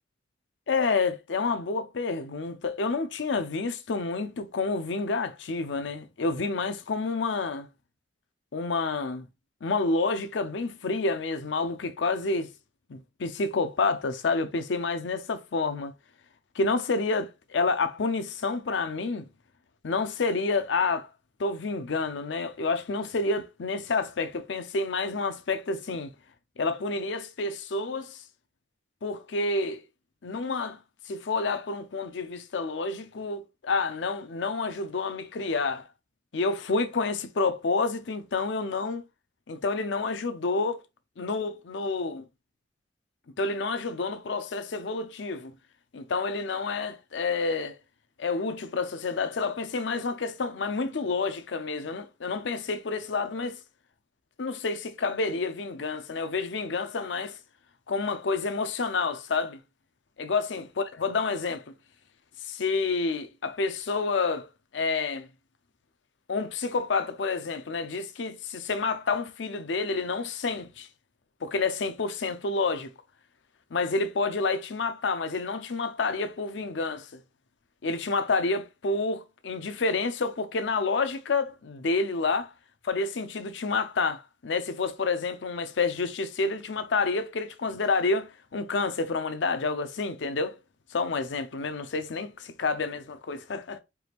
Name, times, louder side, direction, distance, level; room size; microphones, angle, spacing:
voice 1, 0.7-7.7 8.5-9.3 9.6-12.5 12.9-15.9 16.5-19.3 19.8-21.1 21.4-26.1 26.6-28.2 29.0-29.8 30.2-30.8 31.1-35.9 36.3-39.0 39.5-40.8 41.2-42.2 43.4-45.5 45.9-47.8 48.2-53.6 54.4-57.4 57.9-59.6 60.2-61.7 62.5-64.5 64.7-65.3 66.3-70.9 71.4-72.9 73.7-77.1 77.8-82.5 82.8-90.5 90.9-93.8, left 3 dB, 85° left, 0.6 m, -29 dB
4.6 x 2.4 x 3.4 m
head